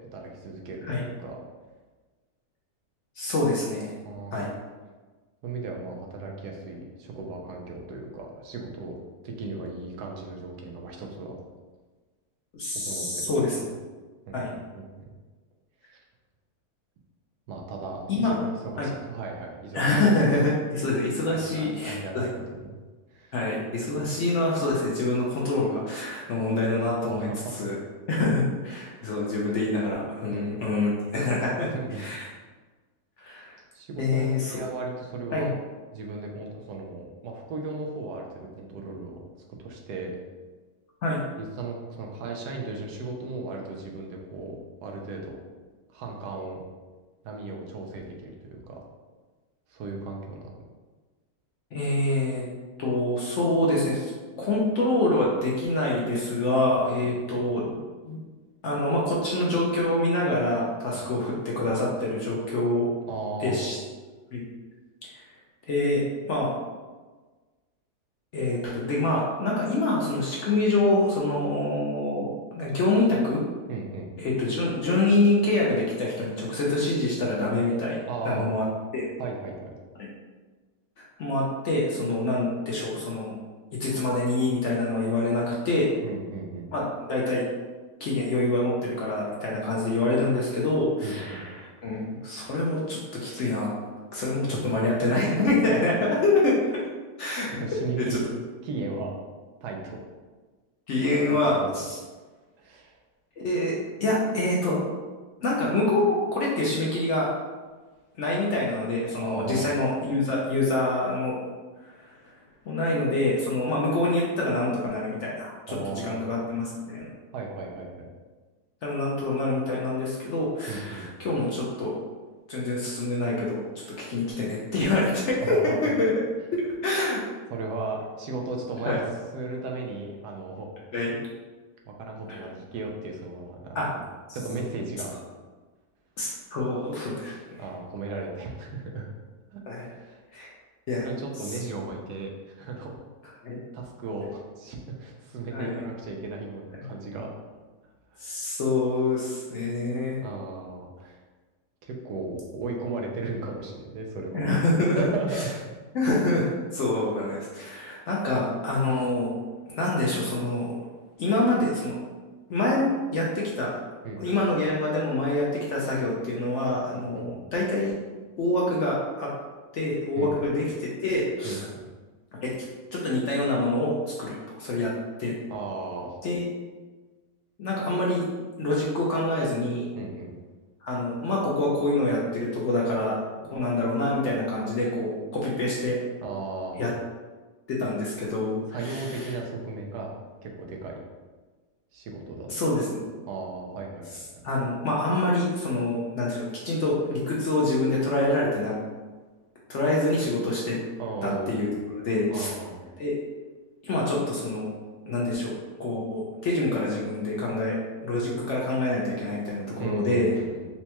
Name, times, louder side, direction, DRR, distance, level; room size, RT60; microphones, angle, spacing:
voice 1, 0.0-1.4 4.0-4.5 5.4-8.9 9.2-11.3 12.8-13.4 13.7-13.8 14.3-15.1 15.9-16.0 17.5-19.9 21.3-22.8 23.1-23.3 23.9-24.0 27.0-27.8 28.9-29.0 30.3-30.7 31.5-32.0 33.7-35.5 35.9-39.2 39.6-40.1 41.4-45.4 45.9-46.6 47.2-48.8 49.7-50.5 57.0-57.4 60.9-61.0 63.1-63.7 73.7-74.1 78.1-78.5 79.2-79.7 86.0-86.7 91.0-91.5 94.2-94.8 95.2-95.9 97.5-98.3 98.6-99.1 99.6-100.0 101.3-101.7 102.6-103.0 109.2-109.7 115.7-116.3 117.3-118.1 120.7-121.0 125.4-125.8 127.5-129.0 129.3-130.7 131.9-133.8 134.3-135.1 137.6-139.1 139.5-140.2 141.0-142.9 143.7-147.3 148.1-148.5 150.2-151.2 151.8-154.6 154.9-155.5 164.0-164.3 166.9-167.3 170.2-170.5 171.4-171.9 175.5-176.1 180.0-180.3 186.2-186.8 188.7-190.1 190.4-191.0 191.9-192.5 193.3-194.2 201.0-201.5 202.3-202.8 209.8-210.7, right 3 dB, 85° right, 0 dB, 1.2 m, -36 dB
voice 2, 3.2-3.9 4.3-4.5 12.5-13.6 14.3-14.5 18.1-18.3 18.8-18.9 19.7-22.2 23.3-27.7 28.1-31.7 31.9-32.3 33.2-33.6 34.0-34.5 35.3-35.5 41.0-41.2 51.7-52.5 52.8-54.1 54.4-57.7 58.1-58.2 58.6-62.9 63.4-63.8 64.3-64.4 65.1-65.2 65.7-66.5 68.3-73.4 74.2-78.0 78.2-78.6 78.9-79.1 80.0-80.1 81.2-83.4 83.8-85.9 86.7-87.4 88.0-93.7 94.1-96.8 97.2-97.6 98.0-98.2 100.9-102.0 103.4-103.7 104.0-104.8 105.4-107.3 108.2-111.4 111.8-112.3 112.6-117.1 118.8-122.0 122.5-123.6 124.0-126.1 126.5-127.2 128.9-129.0 130.9-131.2 132.3-132.5 133.7-133.9 136.2-137.6 139.7-139.9 140.3-140.5 140.9-141.1 143.4-143.6 145.5-145.8 148.2-150.2 154.3-155.1 155.3-155.4 155.9-159.3 159.7-160.7 161.2-162.0 162.5-163.8 164.2-167.9 168.4-169.3 169.7-171.7 172.3-172.6 172.9-174.9 175.2-175.3 176.2-176.4 177.6-178.2 178.6-179.8 180.8-183.2 183.4-186.0 186.8-186.9 187.7-189.3 192.5-193.0 194.4-198.7 199.7-200.8 201.2-202.5 203.0-203.2 203.8-204.7 205.1-205.5 205.8-210.4, left 2 dB, 65° left, -4 dB, 0.8 m, -26 dB
4.1 x 2.2 x 2.8 m, 1.3 s
omnidirectional pair, 1.7 m